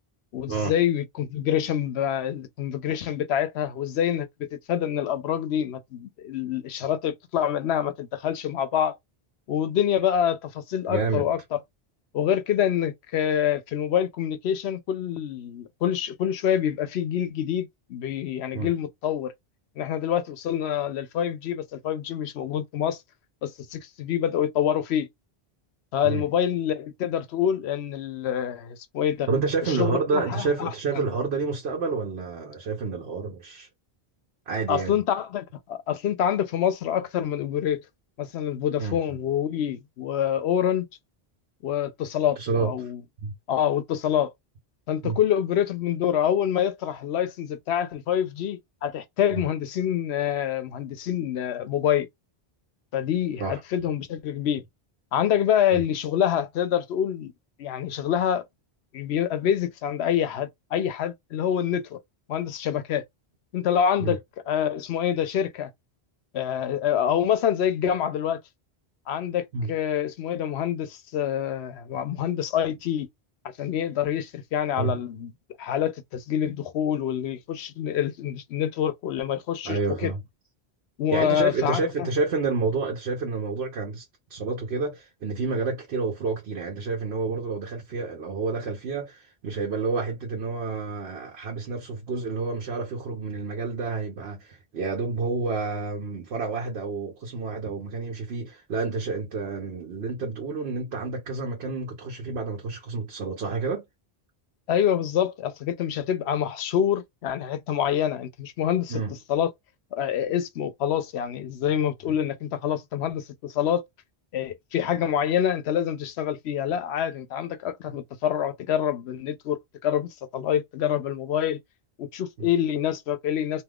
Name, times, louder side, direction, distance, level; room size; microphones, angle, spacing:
voice 1, 0.3-9.0 9.5-11.6 12.1-19.3 19.8-23.0 23.4-25.1 25.9-29.3 29.6-30.7 34.7-37.8 38.2-40.9 41.6-43.0 43.5-44.3 44.9-52.1 52.9-54.6 55.1-57.3 57.6-58.4 58.9-62.0 62.3-63.0 63.5-64.2 64.5-65.7 66.3-68.4 69.1-73.1 73.6-75.3 75.6-80.1 81.0-82.1 104.7-109.5 109.9-113.8 114.3-121.6 122.0-123.6, left 9 dB, 80° left, 0.9 m, -26 dB
voice 2, 10.9-11.3 18.5-18.7 26.0-26.2 29.3-33.7 34.5-35.0 38.8-39.0 42.4-42.7 43.2-43.3 45.0-45.2 53.4-53.6 55.7-55.8 64.0-64.2 69.5-69.7 74.8-75.0 79.6-80.2 81.1-84.0 84.3-103.8 108.9-109.1 112.1-112.2 122.4-122.5, right 4 dB, 75° right, 1.1 m, -29 dB
2.7 x 2.3 x 3.4 m
omnidirectional pair, 1.1 m